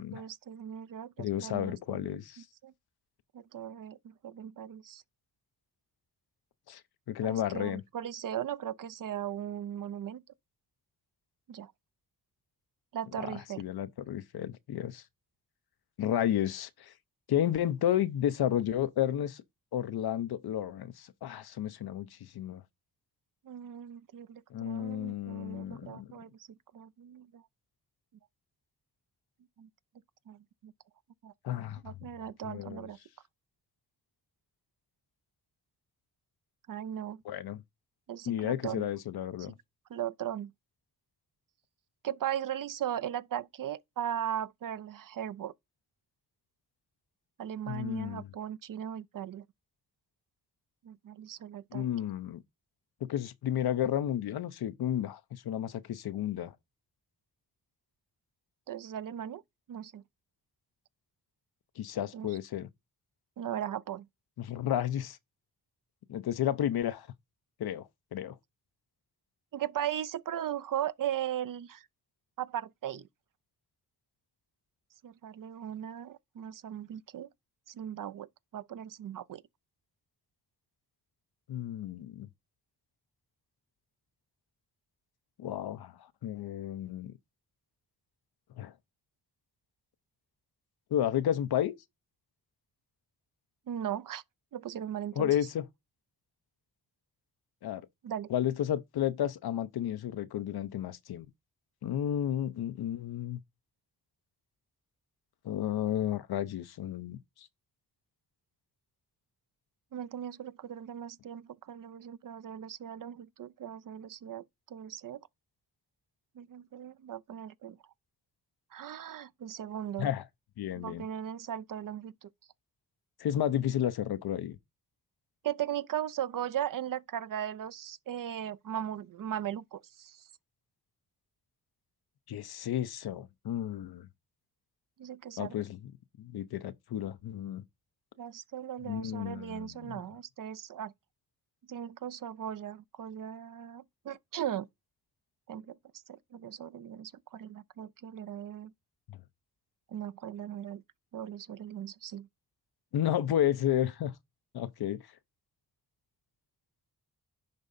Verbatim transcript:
Los Estados Rock, Quiero saber cuál es. La Torre Eiffel en París. Porque la Es que embarré. un coliseo no creo que sea un monumento. Ya. La Torre Ah, Eiffel. sería la Torre Eiffel, Dios. Rayos. ¿Qué inventó y desarrolló Ernest Orlando Lawrence? Ah, eso me suena muchísimo. Mm, intelectual, Mm, hológrafo, reciclable, intelectual, hológrafo. ah, Voy a poner alto, alto Dios. holográfico. Ay, no. Bueno, El ni idea de qué será ciclotrón. eso, la verdad. Ciclotrón. ¿Qué país realizó el ataque a Pearl Harbor? Alemania, Mm, Japón, China o Italia. Realizó el ataque. mm, Creo que eso es Primera Guerra Mundial o Segunda. Es una más que Segunda. Entonces, ¿es Alemania? No sé. Quizás No puede sé. ser. No era Japón. Rayos. Entonces era Primera. Creo, creo. ¿En qué país se produjo el apartheid? Sierra Leona, Mozambique, Zimbabue. Voy a poner Zimbabue. Mm, Wow. Em, ¿Sudáfrica es un país? No, lo pusieron mal Por entonces. eso. A ver, Dale. ¿cuál de estos atletas ha mantenido su récord durante más tiempo? Mm, mm, mm. Ah, rayos. mm. Ha mantenido su récord durante más tiempo. Carlos en pruebas de velocidad, longitud, pruebas de velocidad debe ser. Voy a poner el primero. ¡Ah! El segundo. Bien, Voy a bien. poner en salto de longitud. Sí, es más difícil hacer récord ahí. ¿Qué técnica usó Goya en la carga de los eh, mamu- mamelucos? ¿Qué es eso? Mm. Dice que es Ah, arte. pues literatura. Mm. Pastel, óleo sobre lienzo. Mm. No, este es arte. ¿Qué técnica usó Goya? Goya. Temple, pastel, óleo sobre lienzo, acuarela. Creo que él era de. No, acuarela no era el óleo sobre lienzo, sí. No puede ser. Ok.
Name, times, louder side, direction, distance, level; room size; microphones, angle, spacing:
voice 1, 0.0-2.2 2.6-2.7 3.3-5.0 7.2-10.2 11.5-11.7 12.9-13.6 23.4-27.4 29.6-29.7 30.3-30.7 31.2-31.3 31.8-33.0 36.7-37.2 38.1-38.9 39.9-40.5 42.0-45.5 47.4-49.5 50.8-51.9 58.7-59.4 59.7-60.0 62.1-62.3 63.4-64.1 69.5-71.9 72.4-73.1 75.0-77.3 77.7-79.4 93.7-94.2 94.5-95.3 98.0-98.3 109.9-115.2 116.4-117.8 118.7-120.1 120.7-122.3 125.4-130.3 135.0-135.6 138.2-140.9 141.7-144.7 145.5-145.8 146.1-148.7 149.9-150.8 151.1-152.3, right 10 dB, 60° right, 0.5 m, -38 dB
voice 2, 1.2-2.4 6.7-6.8 7.1-7.8 13.2-15.0 16.0-16.9 17.3-19.4 19.7-22.1 22.3-22.6 24.5-26.1 31.4-32.1 32.4-32.9 37.3-37.6 38.3-39.5 47.7-48.3 51.7-52.4 53.0-56.5 61.8-62.7 64.4-65.2 66.1-67.1 67.6-68.3 81.5-82.3 85.4-87.1 88.6-88.7 90.9-91.8 95.2-95.7 97.6-97.9 98.3-101.3 101.8-103.4 105.4-107.5 120.0-120.2 120.6-121.0 123.2-124.6 132.3-134.1 135.4-135.8 136.2-137.6 138.8-140.0 149.1-149.2 152.9-154.1 154.5-155.0, left 11 dB, 90° left, 0.7 m, -32 dB
10.5 x 3.7 x 4.0 m
wide cardioid pair, 95°, 37 cm